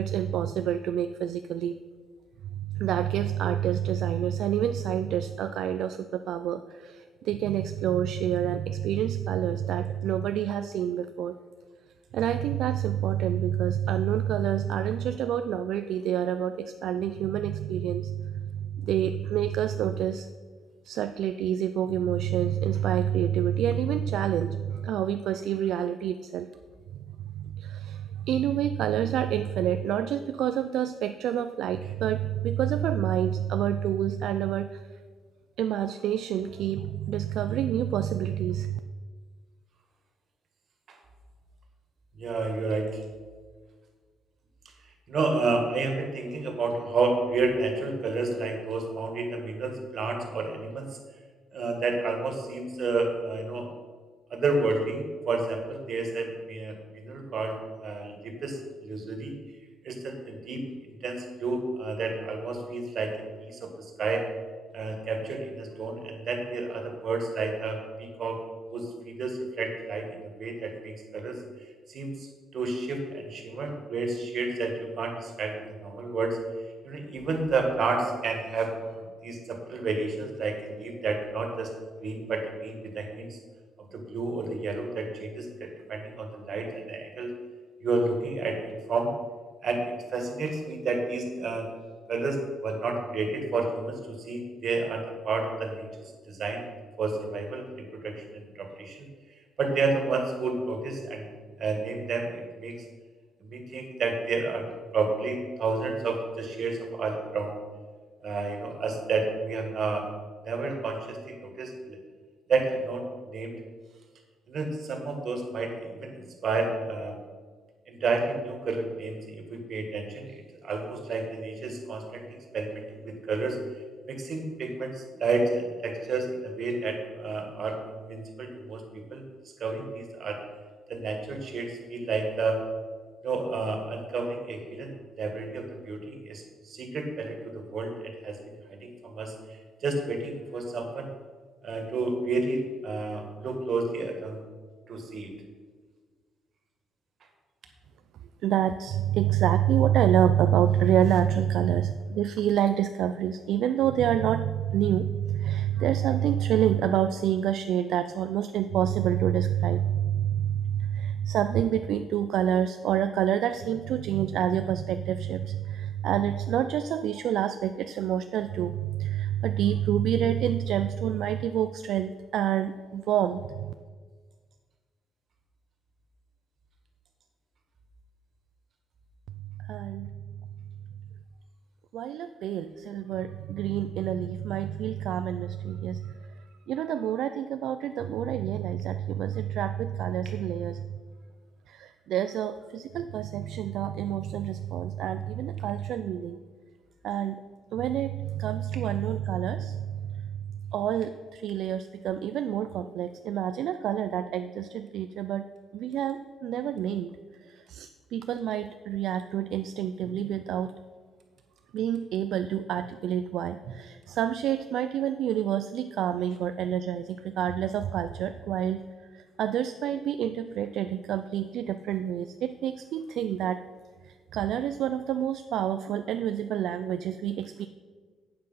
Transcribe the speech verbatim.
it's impossible to make physically. That gives artists, designers, and even scientists a kind of superpower. They can explore, share, and experience colors that nobody has seen before. And I think that's important because unknown colors aren't just about novelty, they are about expanding human experience. They make us notice subtleties, evoke emotions, inspire creativity, and even challenge how we perceive reality itself. In a way, colors are infinite, not just because of the spectrum of light, but because of our minds, our tools, and our imagination keep discovering new possibilities. Yeah, you're right. You know, uh, I have been thinking about how weird natural colors like those found in the minerals, plants, or animals uh, that almost seems, uh, uh, you know, otherworldly. For example, there's a mi- mineral called uh, Lipis lazuli. It's a deep, intense blue uh, that almost feels like a piece of the sky uh, captured in a stone. And then there are the birds like a peacock whose feathers reflect light in a way that makes colors seems to shift and shimmer, creates shades that you can't describe in the normal words. You know, even the plants can have uh, these subtle variations, like a leaf that not just green but green with the hints of the blue or the yellow that changes de- depending on the light and the angle you are looking at it from. And it fascinates me that these uh, colors were not created for humans to see; they are the part of the nature's design for survival, reproduction, and adaptation, but they are the ones who notice and uh, name them. It makes me think that there are probably thousands of the shades of all around uh, you know us that we have uh, never consciously noticed, let alone named. You know, some of those might even inspire uh, entirely new color names if we pay attention. It's almost like the nature is constantly experimenting with colors, mixing pigments, lights, and textures in a way that uh, are invincible to most people. Discovering these are the natural shades feel like the you know, uh, uncovering a hidden library of the beauty, a s- secret palette to the world that has been hiding from us, just waiting for someone uh, to really uh, look closely at them to see it. That's exactly what I love about rare natural colors. They feel like discoveries, even though they are not new. There's something thrilling about seeing a shade that's almost impossible to describe. Something between two colors or a color that seems to change as your perspective shifts. And it's not just a visual aspect, it's emotional too. A deep ruby red in gemstone might evoke strength and warmth, and while a pale silver green in a leaf might feel calm and mysterious. You know, the more I think about it, the more I realize that humans interact with colors in layers. There's a physical perception, the emotional response, and even the cultural meaning. And when it comes to unknown colors, all three layers become even more complex. Imagine a color that exists in nature but we have never named. People might react to it instinctively without being able to articulate why. Some shades might even be universally calming or energizing, regardless of culture, while others might be interpreted in completely different ways. It makes me think that color is one of the most powerful and visible languages we experience.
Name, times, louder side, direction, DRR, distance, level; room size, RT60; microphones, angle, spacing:
voice 1, 0.0-1.7 2.5-11.4 12.1-20.3 20.8-26.5 27.3-34.9 35.6-38.8 148.4-173.7 179.6-180.1 181.9-191.0 191.7-196.4 197.0-197.4 197.7-200.4 200.7-205.5 205.7-207.1 207.4-210.7 211.7-218.8 219.1-223.6 224.0-227.7, right 10 dB, 80° right, 9 dB, 0.3 m, -28 dB
voice 2, 42.2-43.0 45.1-51.0 51.5-53.7 54.3-59.3 59.8-64.3 64.7-68.4 68.7-71.4 71.9-76.4 76.8-81.7 82.0-83.4 83.8-87.3 87.8-89.1 89.6-91.7 92.1-96.7 97.0-99.1 99.6-101.3 101.6-102.9 103.4-104.7 104.9-107.6 108.2-110.1 110.4-112.0 112.5-113.6 114.5-117.2 117.9-123.6 124.0-128.8 129.1-129.2 129.6-130.4 130.9-132.7 133.2-138.4 138.7-141.1 141.6-144.4 144.9-145.3, right 3 dB, 55° right, 4 dB, 1.9 m, -31 dB
8.6 x 7.5 x 5.7 m, 1.5 s
cardioid pair, 90°, 0 cm